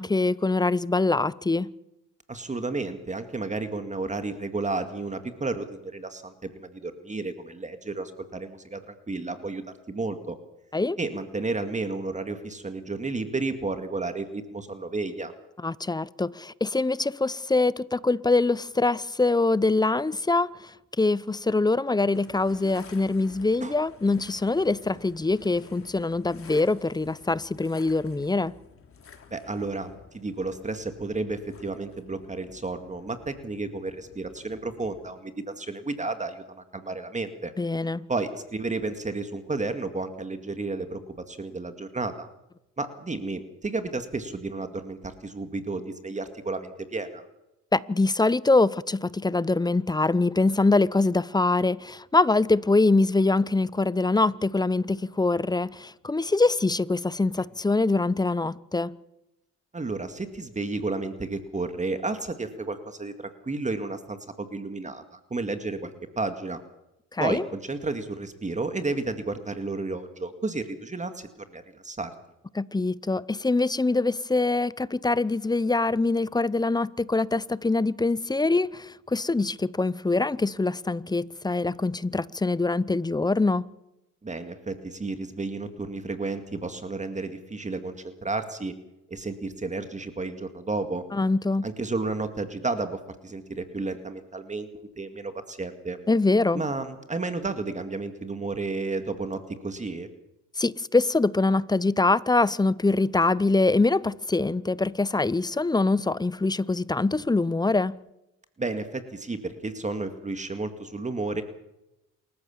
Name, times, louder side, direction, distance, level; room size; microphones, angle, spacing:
voice 1, 0.0-1.7 10.7-11.0 15.6-20.7 21.0-28.5 37.6-38.1 47.7-59.0 67.1-67.4 72.5-83.6 91.1-91.7 96.1-96.6 100.6-107.9, left 3 dB, 15° left, 0.7 m, -24 dB
voice 2, 2.3-10.4 11.0-15.3 23.6-23.7 29.3-37.5 38.1-41.0 41.3-42.3 42.8-47.3 59.7-65.9 66.2-66.6 67.2-72.1 84.2-88.7 89.1-91.0 91.6-96.0 96.5-100.1 108.6-111.4, right 3 dB, 25° right, 2.1 m, -32 dB
sound 1, 22.1-35.1, left 6 dB, 45° left, 3.0 m, -51 dB
28.0 x 14.5 x 7.2 m
cardioid pair, 90°, 30 cm